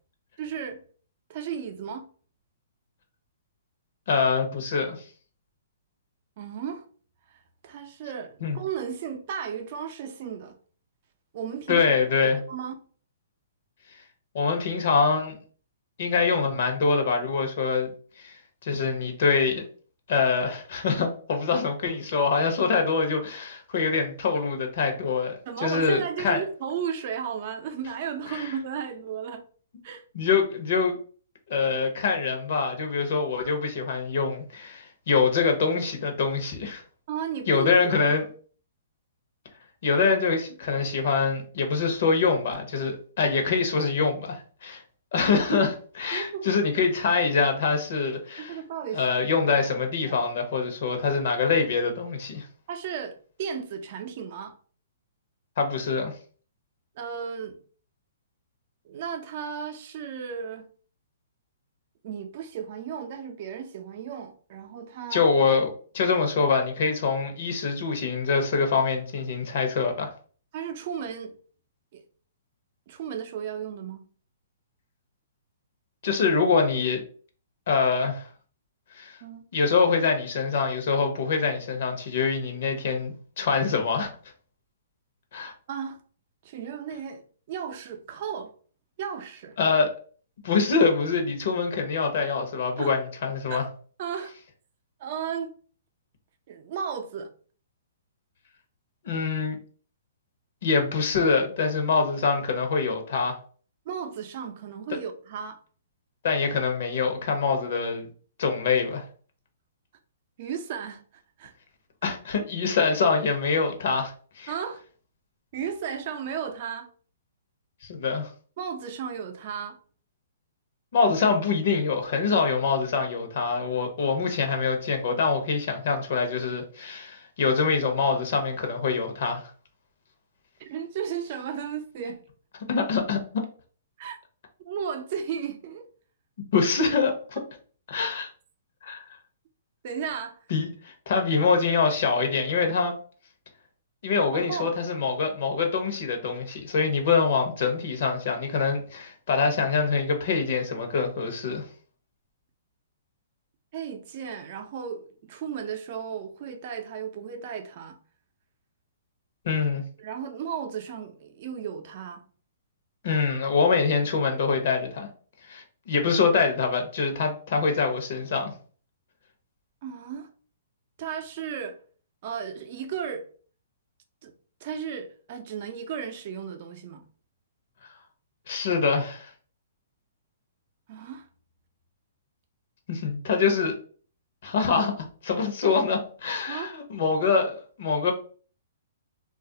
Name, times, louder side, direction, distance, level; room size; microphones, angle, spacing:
voice 1, 0.4-0.8 1.3-2.1 6.4-6.8 7.6-10.5 11.3-12.0 12.2-12.7 25.5-29.4 29.8-30.0 37.1-37.7 38.0-38.3 46.1-46.5 48.4-49.7 50.0-50.2 52.7-54.5 57.0-57.6 58.8-60.7 62.0-65.3 70.5-71.3 71.9-72.0 72.9-74.0 79.2-79.4 85.7-86.0 86.4-88.5 89.0-89.6 92.8-92.9 93.5-93.6 94.0-94.3 95.0-95.5 96.5-97.3 103.9-105.6 110.4-111.0 111.4-111.5 114.5-114.8 115.5-116.9 118.6-119.8 130.6-132.2 134.0-134.2 134.7-135.9 139.8-140.4 144.3-144.7 153.7-158.0 160.0-162.2 169.8-170.3 171.0-171.8 172.2-173.3 174.2-174.3 174.6-177.0 180.9-181.3 186.5-186.7, right 7 dB, 45° right, 0.5 m, -34 dB
voice 2, 4.1-5.0 8.4-8.6 11.7-12.4 14.3-15.3 16.0-19.6 20.1-26.4 28.3-28.5 30.1-31.0 31.5-36.8 37.5-38.2 39.8-44.8 45.1-48.6 48.9-52.5 55.6-56.1 65.1-70.1 76.0-77.0 77.7-78.3 78.9-79.2 79.5-84.1 85.3-85.5 89.6-89.9 90.4-93.7 99.0-99.6 100.6-103.4 106.2-108.1 108.4-109.0 112.0-114.5 117.9-118.3 120.9-129.5 132.7-133.4 136.5-137.4 137.9-138.3 138.8-139.0 140.5-143.0 144.0-151.6 159.4-159.8 163.0-165.1 165.4-168.5 178.5-179.3 182.9-183.8 184.4-184.9 185.2-188.1, left 5 dB, 60° left, 0.8 m, -24 dB
2.4 x 2.0 x 3.8 m
hypercardioid pair, 145°, 0 cm